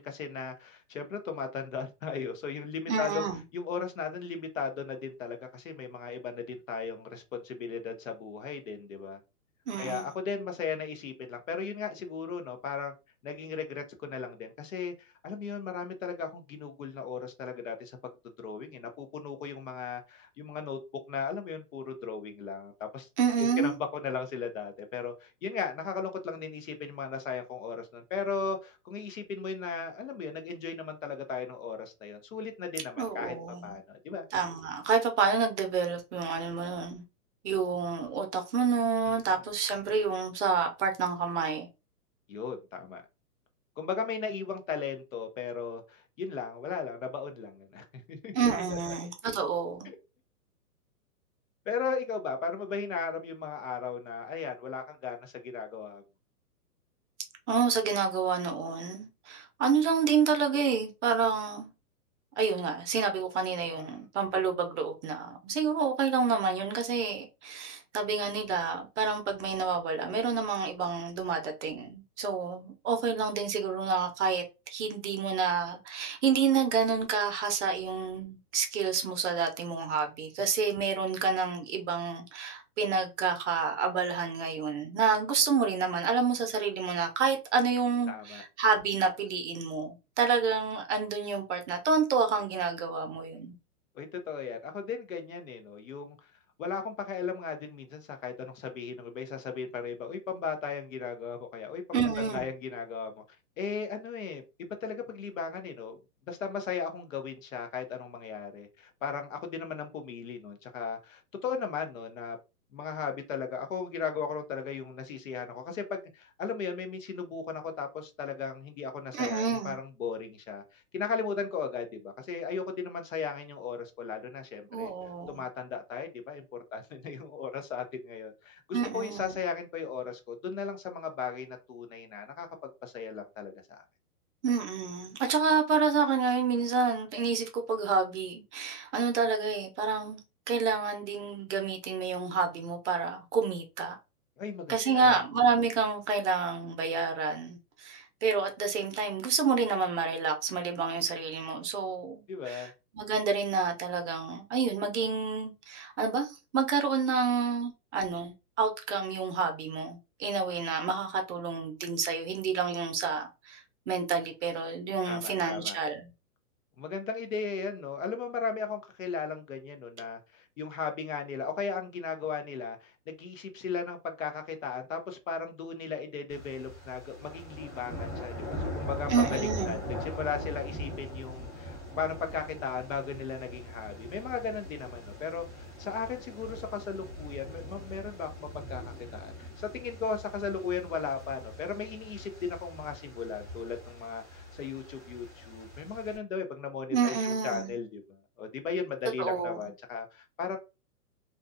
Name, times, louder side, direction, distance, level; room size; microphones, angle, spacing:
voice 1, 0.0-3.3 3.5-9.2 9.8-12.9 13.2-18.1 18.4-20.8 21.1-23.1 23.4-23.7 24.0-33.4 33.6-34.3 42.3-43.0 43.8-48.3 48.7-48.8 49.8-50.0 51.7-56.0 63.8-64.1 88.1-88.4 94.0-96.2 96.6-103.2 103.6-106.0 106.3-112.4 112.7-124.9 125.3-126.4 126.7-133.8 144.4-145.2 152.3-152.7 165.1-165.8 166.8-200.6, left 6 dB, 55° left, 0.7 m, -36 dB
voice 2, 2.9-3.4 9.7-10.0 23.2-23.7 33.0-33.8 34.3-37.0 37.4-41.7 48.3-49.9 57.5-61.7 62.4-74.4 74.7-93.5 101.9-102.4 119.1-119.8 124.7-125.4 128.7-129.4 134.4-144.0 144.7-152.7 152.9-166.1 179.1-179.8 196.9-197.7 199.2-199.6, right 5 dB, 45° right, 0.6 m, -29 dB
sound 1, 176.3-196.2, left 1 dB, 5° left, 0.8 m, -41 dB
2.5 x 2.2 x 2.4 m
hypercardioid pair, 145°, 48 cm